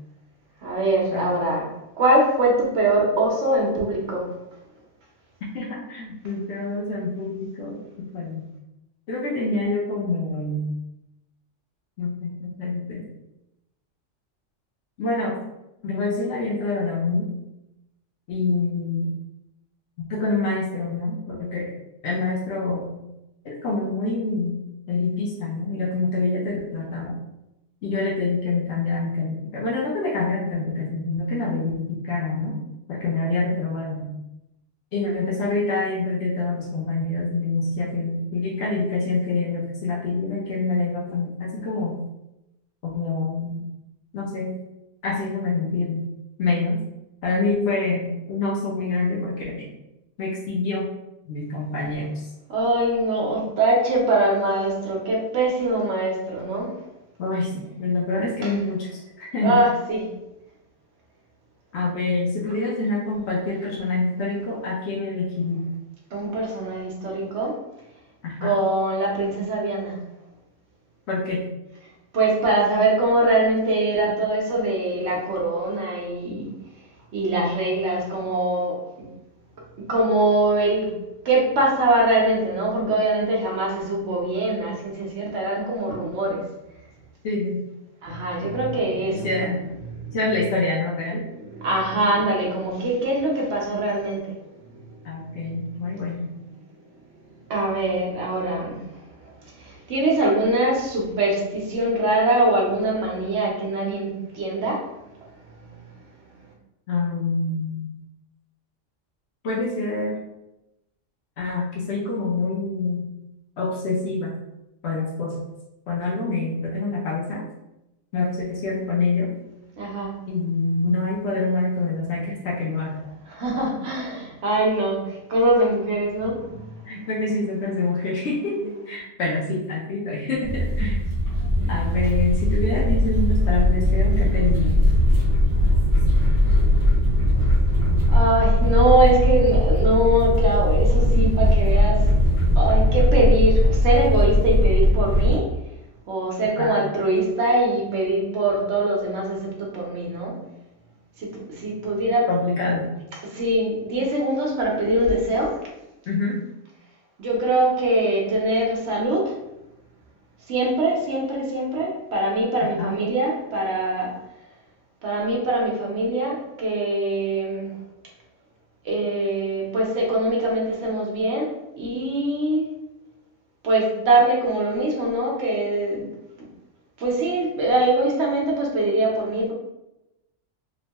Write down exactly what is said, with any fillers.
A ver, ahora, ¿cuál fue tu peor oso en público? Mi peor oso en público, híjole. Creo que tenía yo como, no sé, déjame pensar. Bueno, recién había entrado a la uni y fue con un maestro, ¿no? Porque el maestro es como muy elitista, ¿no? Y lo como te veía te trataba. Y yo le pedí que me cambiara mi calificación. Bueno, no que me cambiara mi calificación, sino que la verificara, ¿no? Porque me había reprobado. Y me empezó a gritar ahí enfrente de todos mis compañeros y me decía que qué calificación quería yo, que se la pidiera y que él me la iba a poner. Así como, como, no sé, haciéndome sentir menos. Para mí fue un oso muy grande porque me, me exhibió mis compañeros. Ay, no, tache para el maestro, qué pésimo maestro, ¿no? Ay, sí, bueno, pero es que hay muchos. Ah, sí. A ver, si pudieras cenar con cualquier personaje histórico, ¿a quién elegirías? Un personaje histórico Ajá. con la princesa Diana. ¿Por qué? Pues para saber cómo realmente era todo eso de la corona y, y las reglas, como, como el qué pasaba realmente, ¿no? Porque obviamente jamás se supo bien, a ciencia cierta, eran como rumores. Sí, Ajá, yo creo que eso. sí, sí, es la historia, ¿no? Real. Ajá, ándale, como qué, qué es lo que pasó realmente. Ah, ok, muy bueno. A ver, ahora, ¿tienes alguna superstición rara o alguna manía que nadie entienda? Am, puede ser ah, que soy como muy obsesiva con las cosas. Cuando algo me lo tengo en la cabeza, me obsesiono con ello Ajá. y no hay poder humano que me lo saque hasta que lo haga. Ay, no, cosas de mujeres, ¿no? Creo que sí, son de mujer. Pero sí, así soy. A ver, si tuviera diez segundos para un deseo, ¿qué te diría? Ay, no, es que no, no, claro, eso sí, para que veas. Ay, ¿qué pedir? ¿Ser egoísta y pedir por mí? ¿O ser como Ah, altruista y pedir por todos los demás excepto por mí, ¿no? Si, pu- si pudiera, complicado. sí, diez segundos para pedir un deseo, Ujú. yo creo que tener salud, siempre, siempre, siempre, para mí, para mi Ajá. familia, para, para mí, para mi familia, que eh, pues económicamente estemos bien y pues darle como lo mismo, ¿no? Que pues sí, egoístamente pues pediría por mí,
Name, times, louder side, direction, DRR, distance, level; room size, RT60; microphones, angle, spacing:
voice 1, 0.6-1.7 2.0-4.3 52.5-56.7 58.4-58.5 59.4-60.2 66.1-67.6 68.4-70.0 72.1-76.5 77.1-78.8 79.8-80.9 81.2-86.5 88.0-89.3 90.0-90.2 91.5-94.4 97.5-98.9 99.5-104.9 105.8-105.9 119.7-120.2 123.3-126.9 136.9-137.2 138.1-142.0 142.6-145.5 146.1-150.4 151.2-152.3 153.2-155.6 157.2-159.4 160.5-164.1 165.0-167.7 168.8-172.7 173.6-176.1 177.0-179.5, right 1 dB, 65° right, -2 dB, 1.0 m, -23 dB
voice 2, 1.1-1.4 5.5-8.5 9.1-10.7 12.0-13.1 15.0-15.4 15.8-17.3 18.3-19.1 20.0-21.7 22.0-22.9 23.4-24.6 24.9-27.1 27.8-32.6 32.9-34.1 34.9-42.0 42.8-43.6 44.1-44.6 45.0-46.0 46.4-46.8 47.2-49.7 50.2-50.9 51.3-52.3 57.2-59.6 61.7-65.7 68.2-68.5 71.1-71.4 87.2-87.6 89.1-89.6 90.1-91.3 95.0-96.3 106.9-107.9 109.4-110.2 111.4-113.0 113.6-114.3 114.8-115.4 115.9-117.5 118.1-119.3 120.3-123.0 126.9-131.0 131.7-134.8 146.6-146.8 152.3-152.9 156.1-156.4 162.8-162.9, left 3 dB, 65° left, -5 dB, 0.9 m, -26 dB
sound 1, 130.4-145.4, left 1 dB, 25° right, 1.3 m, -19 dB
2.9 x 2.1 x 2.8 m, 0.91 s
omnidirectional pair, 1.3 m